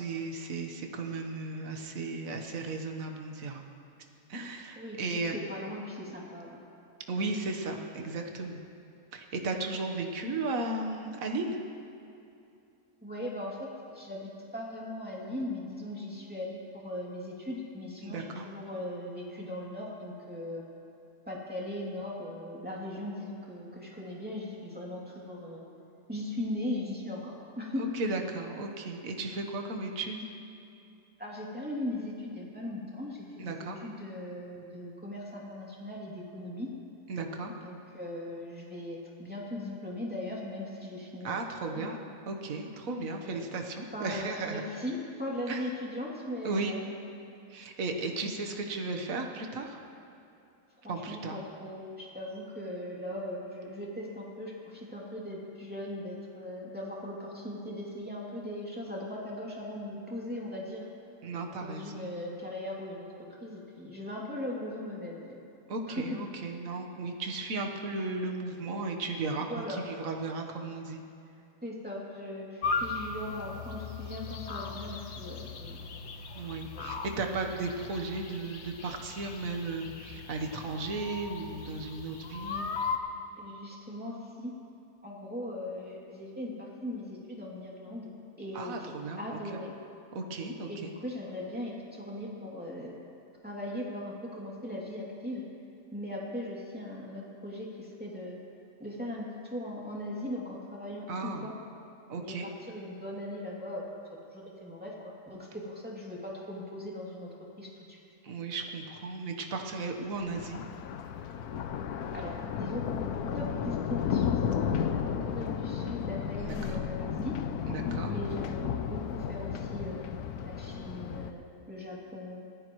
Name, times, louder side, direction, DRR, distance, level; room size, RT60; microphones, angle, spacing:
voice 1, 0.0-3.6 4.3-5.4 7.1-8.6 9.1-11.6 18.0-18.5 27.9-30.3 33.4-33.8 37.1-37.5 41.2-42.0 42.3-44.6 45.5-45.7 46.4-46.8 47.5-49.8 50.9-51.4 61.2-62.1 65.7-71.0 76.3-82.8 88.5-89.6 90.1-90.9 101.1-101.5 102.1-102.5 108.2-110.6 116.4-116.8 117.6-118.1, right 3 dB, 60° right, 3 dB, 1.6 m, -35 dB
voice 2, 4.8-6.6 13.0-20.7 21.3-25.6 26.1-27.8 31.2-36.7 37.6-41.4 41.7-41.8 43.2-43.4 43.9-46.8 50.8-60.9 61.6-63.1 63.4-65.2 65.9-66.0 69.4-69.8 71.6-76.0 76.8-76.9 83.4-84.5 85.0-88.1 88.4-89.7 90.7-93.0 93.4-95.4 95.9-98.4 98.8-101.5 102.2-103.8 104.3-107.3 107.6-108.0 112.1-113.1 113.3-117.4 118.0-120.0 120.4-122.4, left 1 dB, 5° right, -5 dB, 2.7 m, -39 dB
sound 1, 72.6-83.0, left 5 dB, 50° left, 1.0 m, -38 dB
Thunder, 110.1-121.3, left 8 dB, 75° left, 1.2 m, -33 dB
24.0 x 15.5 x 3.1 m, 2.7 s
omnidirectional pair, 1.7 m